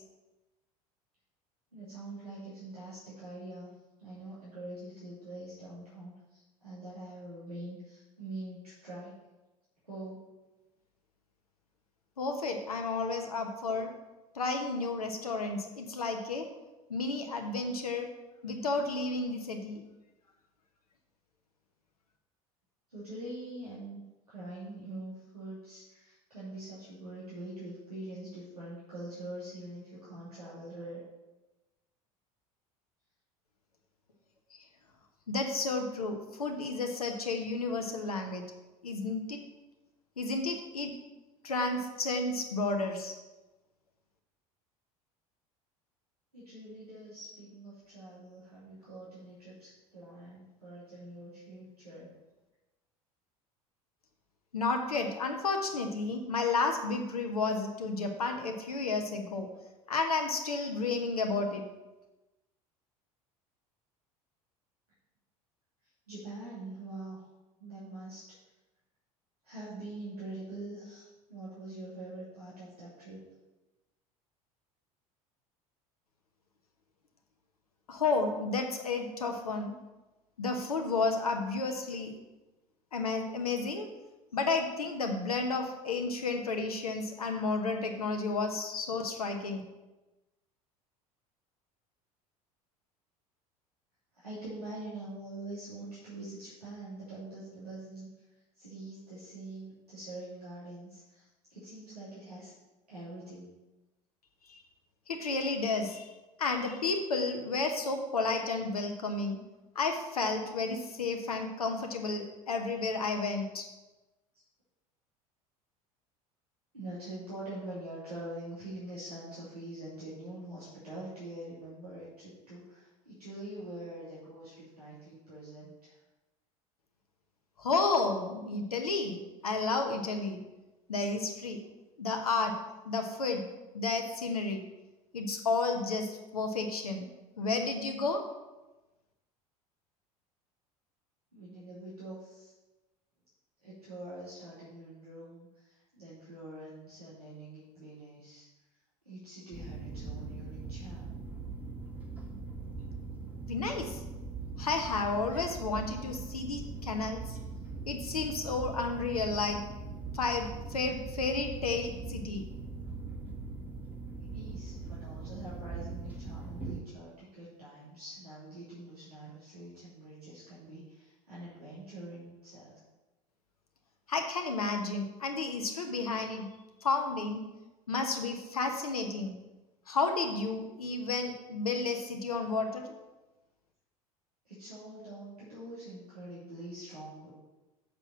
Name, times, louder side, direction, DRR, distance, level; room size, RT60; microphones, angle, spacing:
voice 1, 1.7-3.7 4.0-9.2 9.8-10.2 22.9-31.0 46.3-52.1 66.1-67.2 67.6-68.2 69.4-73.2 94.1-98.1 98.5-101.2 101.5-102.5 102.9-103.5 116.7-126.0 141.3-142.5 143.6-148.4 149.0-151.2 164.2-172.7 184.4-187.3, right 1 dB, 85° right, -11 dB, 2.9 m, -44 dB
voice 2, 12.2-13.9 14.3-16.4 16.9-18.1 18.4-19.8 35.3-38.4 38.8-39.4 40.2-40.9 41.4-43.1 54.5-59.5 59.9-61.6 77.9-79.7 80.4-82.1 82.9-83.9 84.3-89.6 104.5-104.6 105.1-106.1 106.4-109.4 109.7-113.6 127.6-130.4 130.9-131.6 132.0-132.5 132.9-133.4 133.7-134.6 135.1-137.0 137.4-138.2 153.5-154.0 154.6-157.4 157.9-159.6 160.1-162.4 174.1-176.5 176.8-177.4 177.9-179.3 179.9-182.9, left 3 dB, 75° left, 4 dB, 1.1 m, -32 dB
sound 1, 149.5-166.8, right 4 dB, 10° right, 1.9 m, -41 dB
6.8 x 6.1 x 7.2 m, 1.1 s
figure-of-eight pair, 70°, 19 cm